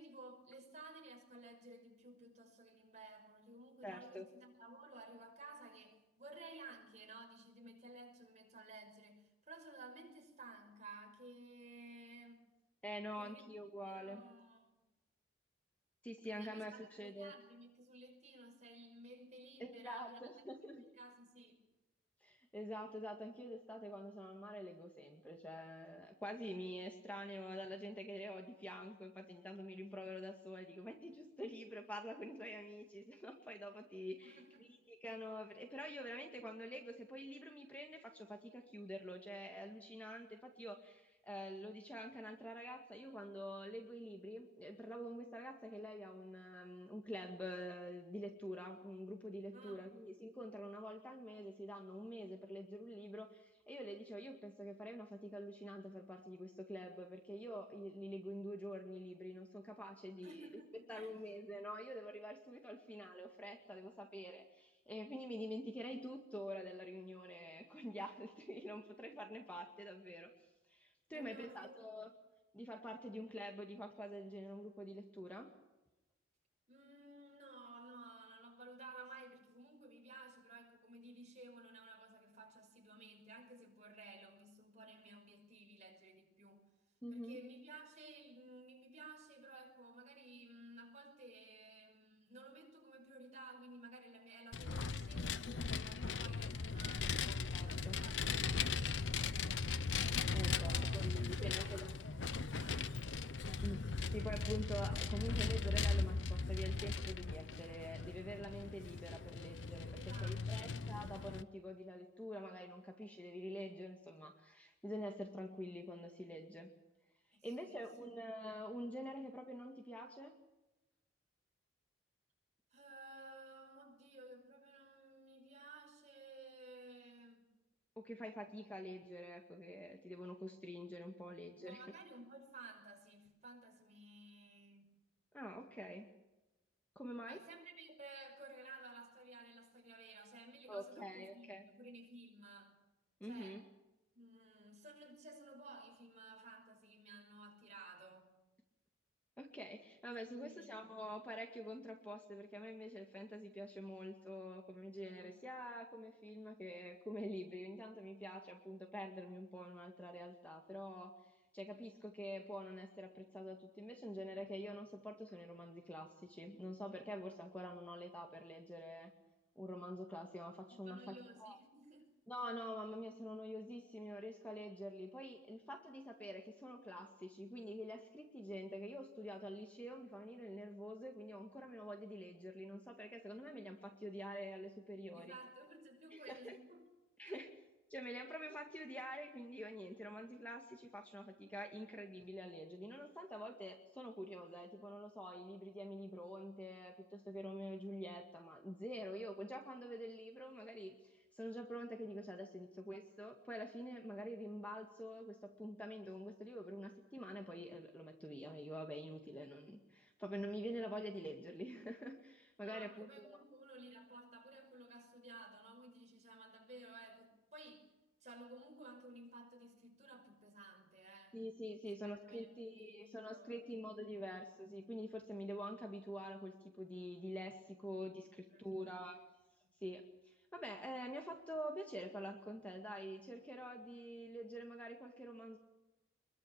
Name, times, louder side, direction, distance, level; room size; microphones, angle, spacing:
voice 1, 0.0-12.5 13.2-13.5 13.8-14.8 16.3-20.2 20.7-21.7 34.2-34.7 49.5-49.9 60.2-61.1 71.1-71.8 76.7-86.6 87.1-97.3 97.7-99.4 100.6-103.2 109.9-110.9 117.3-118.1 122.7-127.5 131.6-134.9 137.2-142.8 143.2-143.7 144.1-148.3 150.1-151.0 155.0-155.5 170.7-172.1 184.9-186.8 187.2-187.4 212.6-217.9 218.2-221.4 221.8-223.6 224.0-224.1 228.3-229.2 229.6-229.7, right 2 dB, 40° right, 5.7 m, -56 dB
voice 2, 3.8-4.3 12.8-14.2 16.0-17.3 19.6-20.9 22.2-60.5 60.9-70.3 70.7-72.1 72.5-75.5 87.0-87.4 97.5-98.0 100.3-101.9 103.5-116.7 117.4-120.3 128.0-131.8 135.3-136.1 137.0-137.4 140.7-141.6 143.2-143.6 149.4-169.1 169.6-171.6 172.3-185.3 186.1-186.6 187.2-187.5 187.9-213.4 221.3-229.2 229.8-235.6, equal, 10° left, 1.9 m, -48 dB
Vehicle, 94.5-111.4, left 4 dB, 85° left, 0.8 m, -38 dB
25.0 x 22.5 x 7.4 m
head